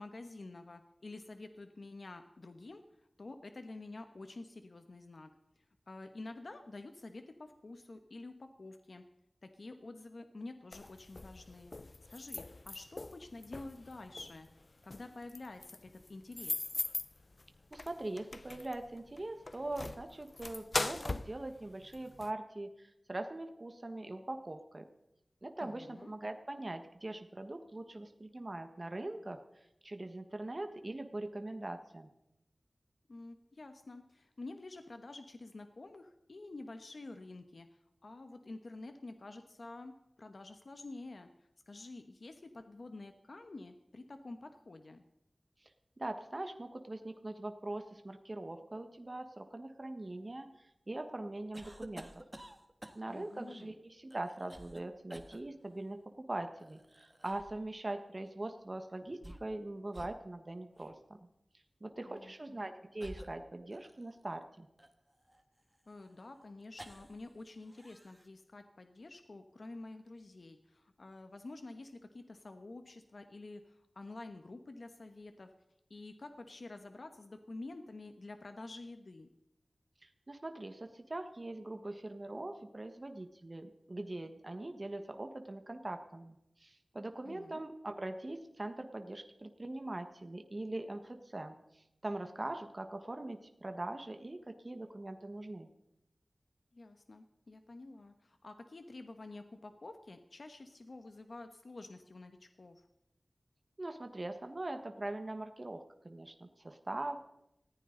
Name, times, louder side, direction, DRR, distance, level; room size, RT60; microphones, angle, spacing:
voice 1, 0.0-5.3 5.6-9.0 9.4-14.5 14.8-16.7 25.6-26.1 33.1-45.0 53.1-53.7 62.1-62.6 65.9-75.5 75.9-79.3 87.2-87.6 96.7-102.9, left 2 dB, 70° left, 7 dB, 1.1 m, -49 dB
sound 1, 10.7-22.3, left 2 dB, 50° left, 0.5 m, -41 dB
voice 2, 17.7-24.9 25.4-32.1 45.6-45.7 46.0-52.2 52.9-61.2 61.8-64.7 80.0-95.7 103.8-107.2, right 2 dB, 40° right, 6 dB, 1.3 m, -42 dB
sound 2, 51.5-53.3 54.1-54.8 55.1-55.4 56.6-57.6 59.0-59.6 59.9-60.2 60.8-61.0 62.1-62.2 63.0-64.2 64.8-67.3 67.6-68.3, right 1 dB, 15° right, 1.5 m, -52 dB
19.5 x 15.0 x 3.9 m, 0.85 s
wide cardioid pair, 70°, 0 cm